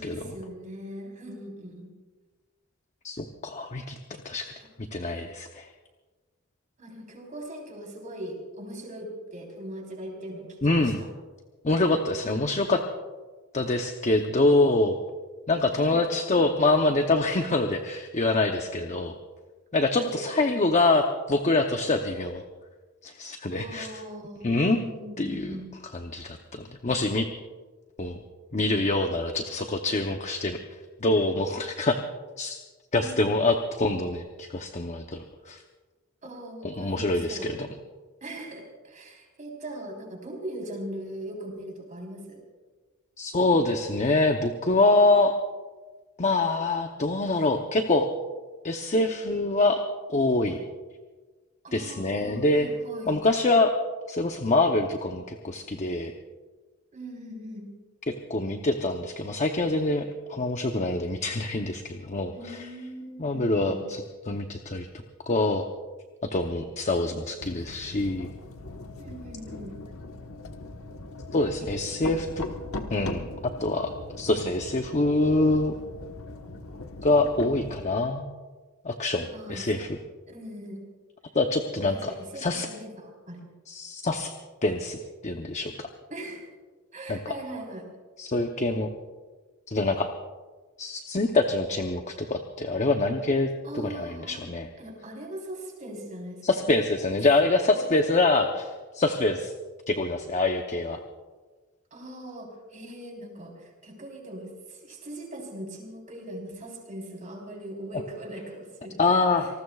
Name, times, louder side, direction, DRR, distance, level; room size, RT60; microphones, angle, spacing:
voice 1, 0.0-1.9 6.8-11.1 15.7-16.0 19.9-20.2 23.5-25.7 32.9-33.4 36.2-37.5 38.2-42.4 51.6-53.2 56.9-57.7 62.3-63.8 69.0-69.7 79.3-79.9 80.3-80.8 81.9-83.4 86.1-86.5 86.9-87.9 93.6-94.4 94.8-96.4 97.7-97.9 101.9-109.0 109.4-109.5, right 1 dB, 35° right, 0 dB, 4.0 m, -40 dB
voice 2, 3.0-4.5 4.9-5.7 10.6-11.0 11.6-12.8 13.5-15.0 15.5-19.1 19.7-22.4 23.0-23.9 24.4-24.8 25.2-25.6 25.9-27.3 28.0-28.2 28.5-30.6 31.0-32.0 32.4-32.6 32.9-35.6 36.6-37.7 43.2-45.3 46.2-48.1 48.6-49.8 50.1-50.6 51.7-52.7 53.1-53.7 54.1-56.1 58.3-62.7 63.2-64.9 65.3-65.6 66.3-68.3 71.3-72.4 72.9-73.9 74.2-75.7 77.0-78.3 78.8-80.0 81.3-82.7 83.7-84.3 84.6-85.0 85.2-85.9 87.1-87.2 88.2-88.9 89.7-90.1 90.8-94.7 96.4-99.5 99.9-101.0 109.0-109.5, left 2 dB, 35° left, 4 dB, 0.8 m, -25 dB
sound 1, 67.4-77.9, left 2 dB, 70° left, 1.3 m, -39 dB
27.0 x 19.5 x 2.4 m, 1.3 s
head